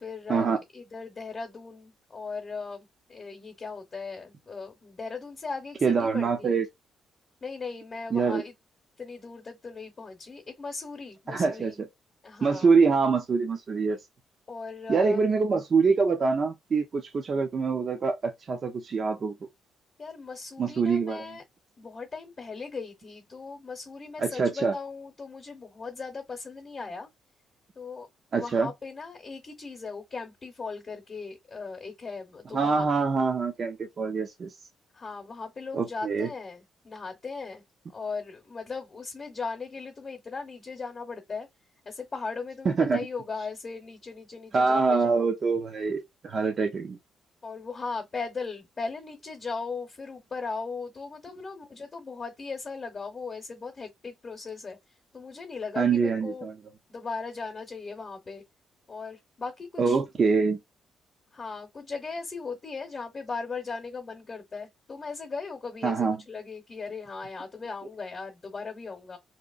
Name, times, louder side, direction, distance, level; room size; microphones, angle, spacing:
voice 1, 0.0-6.6 7.4-8.5 9.0-11.8 12.2-12.7 14.5-15.2 20.0-21.4 21.8-27.1 27.8-28.1 28.3-32.9 34.9-37.6 37.9-41.5 41.8-45.3 47.4-54.8 55.1-56.5 56.9-58.4 58.9-60.0 61.3-69.2, left 4 dB, 40° left, 0.8 m, -38 dB
voice 2, 5.8-6.7 8.1-8.4 11.3-11.9 12.4-14.0 14.9-19.3 20.6-21.3 24.2-24.8 28.3-28.7 32.5-34.5 35.7-36.3 42.7-43.0 44.5-47.0 55.8-56.5 59.8-60.6 65.8-66.2, right 4 dB, 45° right, 0.5 m, -25 dB
2.8 x 2.0 x 2.4 m
cardioid pair, 90°, 0 cm